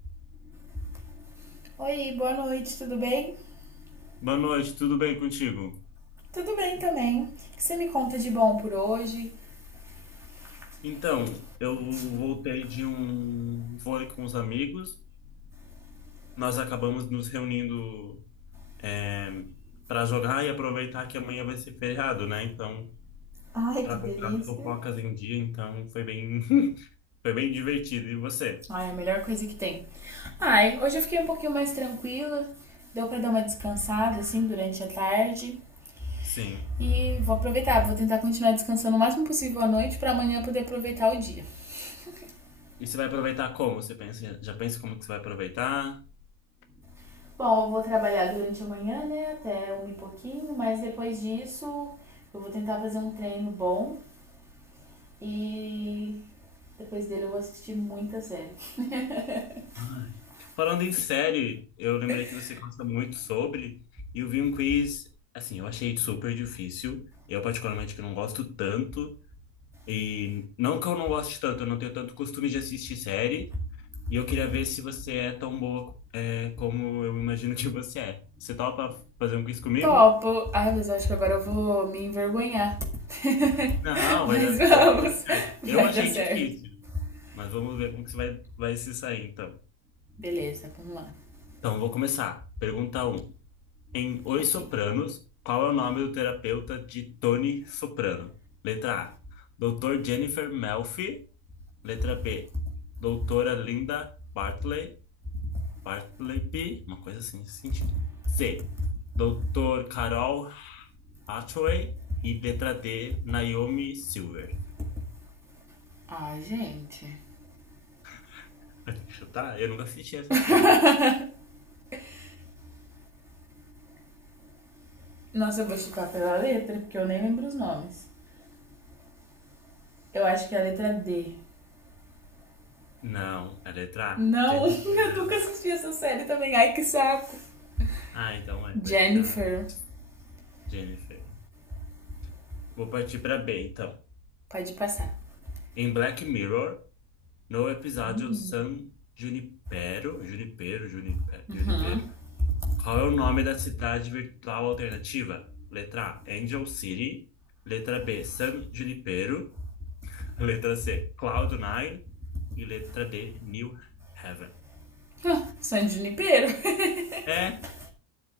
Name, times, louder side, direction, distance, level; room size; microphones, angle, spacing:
voice 1, 1.8-3.4 6.3-9.4 10.4-10.6 23.5-24.7 28.7-32.5 32.9-35.6 36.1-36.5 36.8-42.3 47.4-52.0 52.3-54.0 55.2-56.2 56.8-59.9 62.1-62.4 79.8-82.8 83.1-86.4 87.4-87.5 90.2-91.1 107.8-107.9 116.1-117.2 120.3-121.3 121.9-122.3 125.3-127.9 130.1-131.4 134.2-137.5 137.8-138.2 138.7-139.7 144.5-145.1 148.0-148.6 151.5-152.1 152.6-152.7 165.2-167.4, left 1 dB, 5° right, 2.0 m, -27 dB
voice 2, 4.2-5.8 10.8-14.9 16.4-18.2 18.8-19.5 19.9-22.9 23.8-26.9 27.2-28.6 36.2-36.7 42.8-46.0 59.8-60.2 60.6-63.8 64.1-65.0 65.3-69.1 69.9-73.5 74.1-80.0 83.8-84.9 85.3-86.6 87.3-89.6 91.6-93.2 93.9-95.2 95.4-98.3 98.6-101.2 101.8-102.5 103.0-104.9 105.8-107.9 108.3-108.6 109.2-110.9 111.3-111.9 112.2-114.5 118.0-118.5 118.9-120.7 133.0-135.3 138.1-139.3 140.7-141.2 142.8-144.0 145.8-146.8 147.5-148.9 149.2-152.0 152.8-155.4 155.7-157.2 157.7-159.5 160.0-162.0 162.6-163.9 164.2-164.5 167.3-167.6, left 10 dB, 45° left, 1.5 m, -31 dB
13.0 x 7.7 x 3.6 m
cardioid pair, 180°, 49 cm